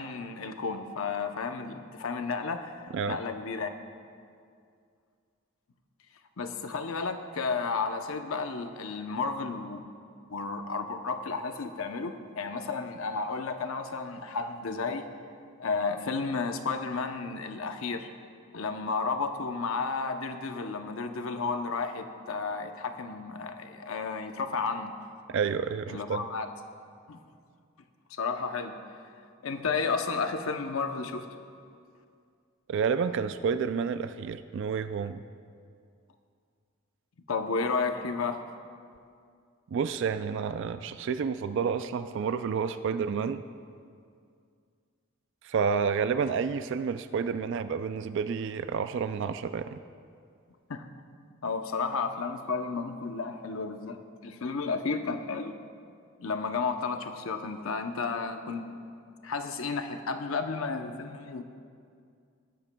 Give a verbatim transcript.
الكون. فاهم فاهم النقله اه. نقله كبيره يعني. بس خلي بالك آه، على سيرة بقى ال- المارفل وربط الأحداث اللي بتعمله. يعني مثلا هقول لك أنا مثلا حد زي آه، فيلم سبايدر مان الأخير، لما ربطوا معاه دير ديفل، لما دير ديفل هو اللي رايح يت- آه، يتحاكم، آه، آه، يترافع عنه ايوه ايوه اللي هو شفتها. مات. بصراحة حلو. انت ايه اصلا اخر فيلم مارفل شفته؟ غالبا كان سبايدر مان الاخير نو واي هوم. طب وايه رأيك فيه بقى؟ بص يعني انا شخصيتي المفضله اصلا في مارفل هو سبايدر مان، فغالبا اي فيلم لسبايدر مان هيبقى بالنسبه لي عشرة من عشرة يعني. هو بصراحة أفلام سبايدر مان كلها حلوة، بالذات الفيلم الأخير كان حلو لما جمعوا ثلاث شخصيات. أنت أنت كنت حاسس إيه ناحية قبل قبل ما الفيلم ينزل؟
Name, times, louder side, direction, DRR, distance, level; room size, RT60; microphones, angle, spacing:
voice 1, 0.0-3.7 6.4-9.8 10.3-15.1 15.6-18.1 18.5-24.9 25.9-26.5 27.1-27.2 28.1-29.0 29.4-31.3 37.3-38.4 50.7-50.9 51.4-54.0 54.2-55.5 56.2-58.7 59.2-61.4, left 4 dB, 80° left, 7 dB, 0.7 m, -32 dB
voice 2, 25.3-26.2 32.7-35.2 39.7-43.4 45.4-49.8, right 6 dB, 60° right, 11 dB, 0.3 m, -30 dB
19.5 x 11.0 x 2.3 m, 2.3 s
head